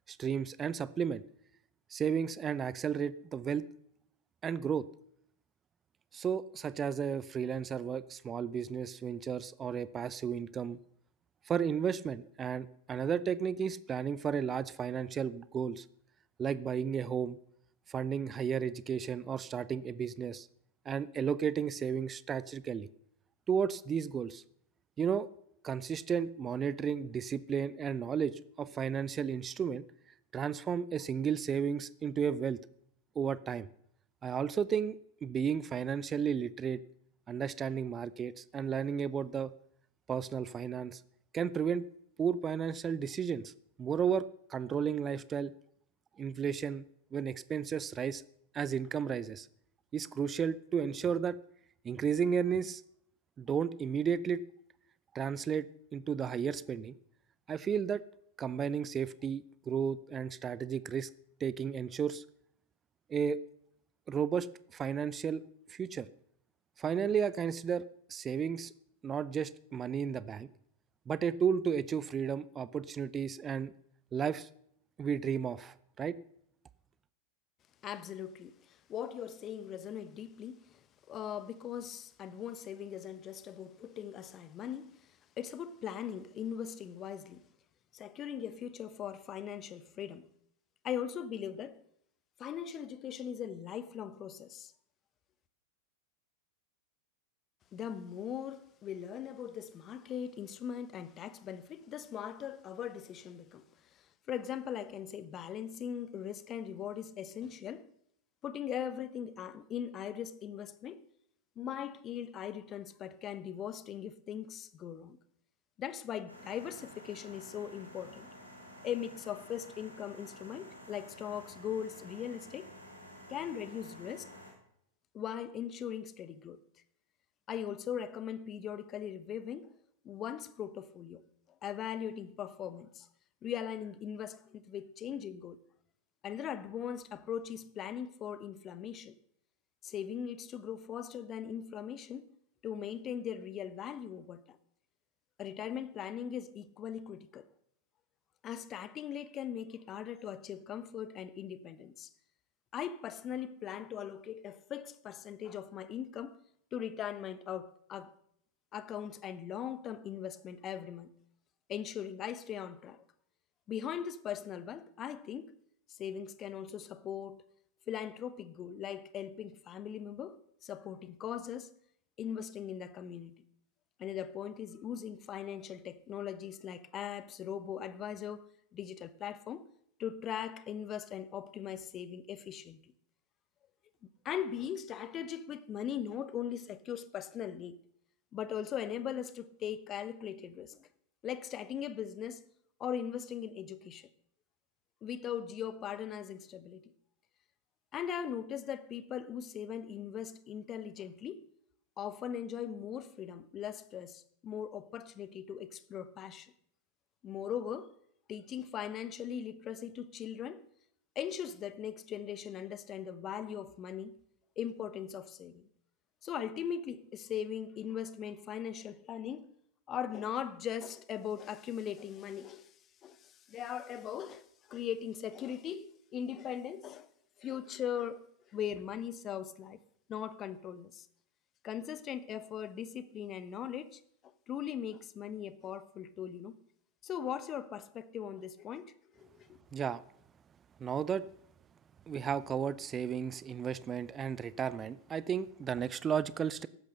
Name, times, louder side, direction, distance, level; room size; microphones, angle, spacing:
voice 1, 0.1-1.2 1.9-3.7 4.4-4.9 6.1-10.8 11.5-15.8 16.4-17.4 17.9-20.5 20.9-22.9 23.5-24.4 25.0-25.3 25.6-29.8 30.3-32.6 33.2-33.7 34.2-36.8 37.3-39.5 40.1-41.0 41.3-41.8 42.2-43.5 43.8-45.5 46.2-48.2 48.5-49.5 49.9-51.4 51.8-52.8 53.4-54.4 55.1-56.9 57.5-58.0 58.4-61.1 61.4-62.2 63.1-63.4 64.1-64.5 64.7-65.4 65.7-66.1 66.8-67.8 68.1-68.7 69.0-70.5 71.1-73.7 74.1-74.5 75.0-76.2 239.7-240.0 240.8-241.2 242.1-246.7, right 7 dB, 25° right, 0.6 m, -33 dB
voice 2, 77.8-87.5 87.9-90.3 90.8-91.8 92.4-94.7 97.7-103.6 104.3-107.9 108.4-111.0 111.6-115.2 115.8-118.3 118.8-122.7 123.3-124.3 125.1-126.6 127.5-129.7 130.0-131.2 131.6-133.1 133.4-135.6 136.2-139.2 139.8-142.3 142.6-144.6 145.4-147.5 148.4-152.1 152.7-156.4 156.7-158.1 158.7-161.1 161.7-163.0 163.7-165.6 165.9-167.4 167.9-171.7 172.2-173.3 174.0-178.4 178.7-179.6 180.0-182.9 184.2-187.8 188.3-190.9 191.2-192.5 192.8-194.1 195.0-196.9 197.9-201.4 202.0-206.5 207.2-207.9 208.3-210.7 211.1-214.1 214.6-215.7 216.2-219.5 219.9-222.7 223.0-227.1 227.4-229.8 230.1-231.1 231.6-236.6 237.0-239.6, left 9 dB, 30° left, 1.1 m, -40 dB
sound 1, 116.3-124.5, equal, 90° left, 5.6 m, -52 dB
14.5 x 11.5 x 6.6 m
figure-of-eight pair, 90°, 0 cm